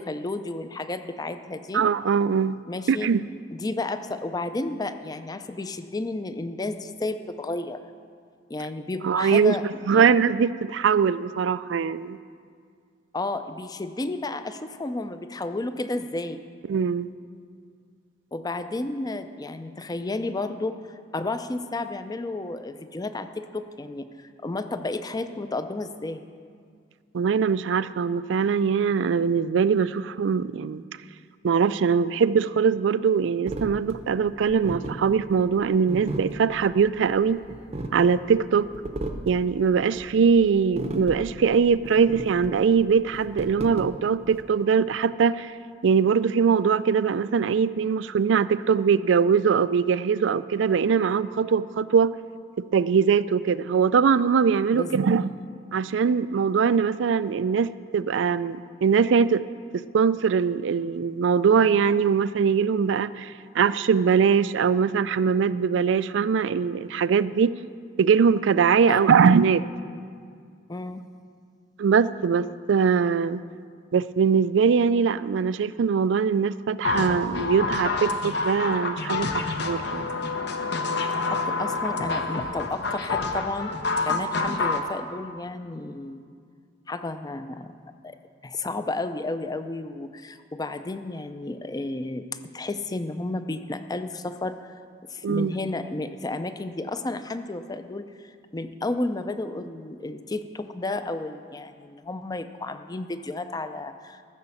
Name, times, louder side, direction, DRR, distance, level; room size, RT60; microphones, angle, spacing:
voice 1, 0.0-1.8 2.7-3.1 3.5-7.8 8.5-9.6 9.9-10.1 13.1-16.4 18.3-20.8 21.1-26.2 54.7-54.9 68.9-69.0 70.7-71.0 81.3-83.7 84.1-86.3 86.9-87.7 88.0-88.2 88.4-92.2 92.5-94.7 95.1-98.1 98.5-104.2, left 2 dB, 20° left, 10 dB, 0.5 m, -32 dB
voice 2, 1.7-2.6 2.9-3.2 9.0-9.6 9.9-12.2 16.7-17.1 27.1-30.8 31.4-37.4 37.9-38.7 39.3-45.5 45.8-52.1 52.7-55.3 55.7-59.4 59.7-67.5 68.0-69.6 71.8-73.4 73.9-80.1 95.2-95.5, right 6 dB, 85° right, 16 dB, 0.4 m, -22 dB
sound 1, 33.5-44.4, right 1 dB, 35° right, 0.7 m, -36 dB
sound 2, 76.8-84.8, left 3 dB, 65° left, 0.8 m, -27 dB
13.5 x 6.6 x 7.1 m, 2.1 s
head